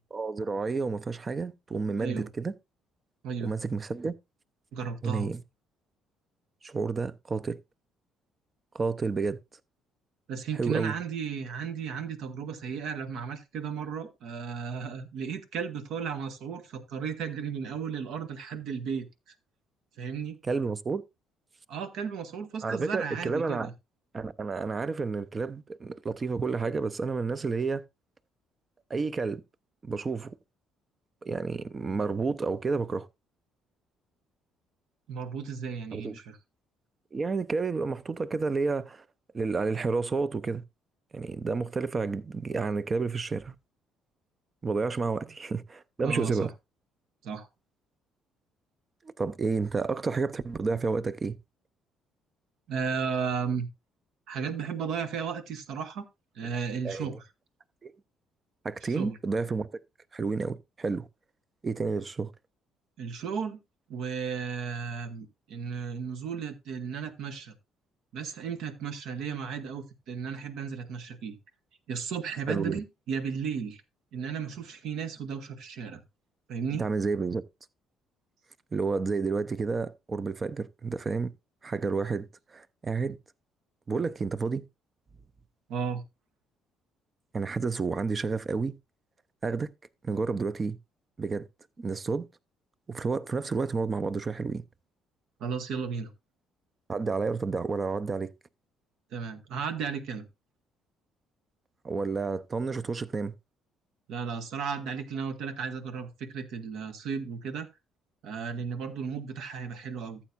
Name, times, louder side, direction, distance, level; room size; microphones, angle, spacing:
voice 1, 0.1-2.5 3.4-4.1 5.0-5.4 6.6-7.6 8.7-9.4 10.6-10.9 20.4-21.0 22.6-23.7 24.1-27.8 28.9-29.4 29.8-30.4 31.2-33.1 35.9-36.2 37.1-39.0 39.3-40.6 41.1-43.5 44.6-46.5 49.2-51.3 56.8-57.1 57.8-57.9 58.6-59.7 60.1-61.1 61.6-62.3 72.5-72.8 76.8-77.4 78.7-81.3 81.6-83.2 83.9-84.7 87.3-88.8 89.4-89.7 90.0-90.8 91.2-91.5 91.8-92.3 92.9-94.6 96.9-98.3 101.8-103.3, right 4 dB, 35° right, 0.6 m, -30 dB
voice 2, 4.7-5.3 10.3-19.1 20.0-20.4 21.7-23.7 35.1-36.4 46.0-46.5 47.2-47.5 52.7-53.7 54.3-56.0 56.3-57.3 58.9-59.2 63.0-63.6 63.9-67.5 68.1-71.4 71.9-73.8 74.1-76.0 76.5-76.8 85.7-86.0 95.4-96.1 99.1-100.2 104.1-107.7 108.2-110.2, right 6 dB, 65° right, 1.1 m, -34 dB
14.0 x 7.3 x 2.5 m
hypercardioid pair, 50°, 0 cm